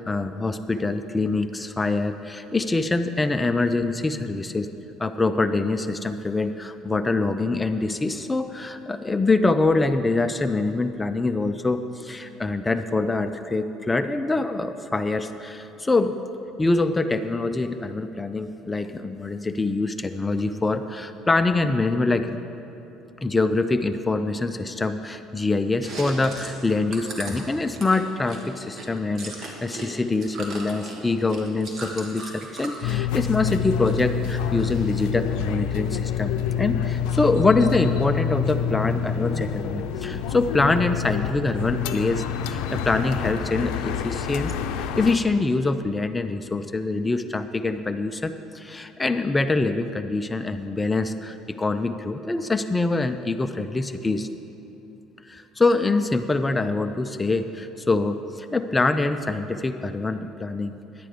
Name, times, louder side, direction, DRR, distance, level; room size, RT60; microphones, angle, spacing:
voice 1, 0.0-4.7 5.0-16.2 16.6-22.4 23.2-54.3 55.2-60.8, left 3 dB, 15° left, 10 dB, 0.4 m, -24 dB
Chewing mastication, 25.7-29.9 30.1-32.8 33.2-34.0 34.2-35.1, right 2 dB, 40° right, 1.6 m, -38 dB
sound 1, 32.8-45.2, left 8 dB, 85° left, 0.5 m, -27 dB
11.0 x 9.2 x 5.0 m, 2.9 s
cardioid pair, 120°, 0 cm